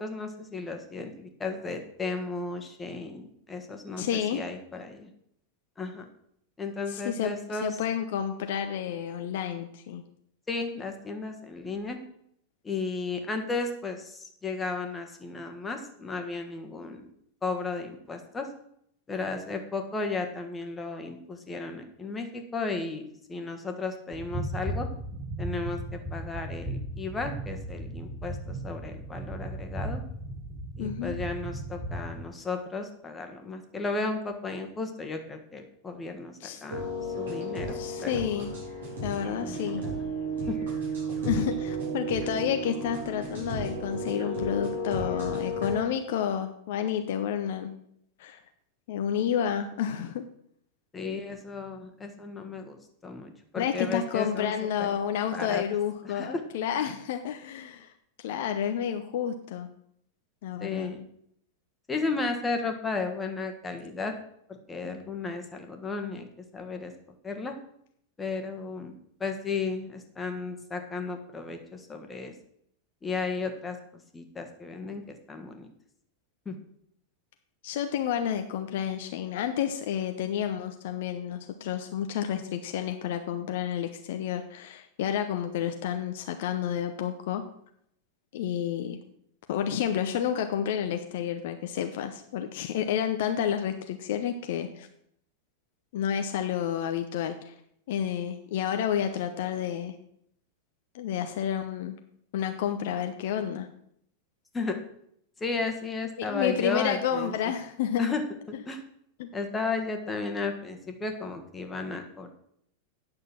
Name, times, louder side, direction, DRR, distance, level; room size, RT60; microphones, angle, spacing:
voice 1, 0.0-5.1 5.8-6.1 6.6-7.7 10.5-12.0 12.6-17.1 17.4-18.5 19.1-24.9 25.4-30.0 30.8-38.2 39.3-40.0 40.5-40.6 50.9-52.8 53.0-54.5 54.8-54.9 55.3-55.6 56.0-56.4 60.6-61.1 61.9-64.1 64.7-66.3 66.5-66.9 67.2-67.5 68.2-72.3 73.0-73.8 74.1-75.7 76.4-76.6 104.5-104.7 105.4-107.3 108.0-108.2 108.7-108.8 109.3-112.3, left 3 dB, 15° left, 5 dB, 1.5 m, -34 dB
voice 2, 4.0-4.4 6.9-10.0 30.8-31.1 36.4-36.6 37.7-38.5 39.0-39.8 41.2-47.7 48.2-48.4 48.9-50.2 53.6-57.9 58.2-59.7 60.4-60.9 77.6-87.4 88.3-89.0 89.5-94.9 95.9-97.5 97.9-99.9 100.9-102.0 102.3-103.7 106.2-108.1 109.2-109.3, left 9 dB, 55° left, 7 dB, 0.7 m, -30 dB
sound 1, 24.1-32.2, right 1 dB, 20° right, 3.9 m, -36 dB
sound 2, 36.7-45.8, right 1 dB, 60° right, 4.9 m, -33 dB
9.6 x 6.6 x 6.0 m, 0.70 s
figure-of-eight pair, 90°, 0 cm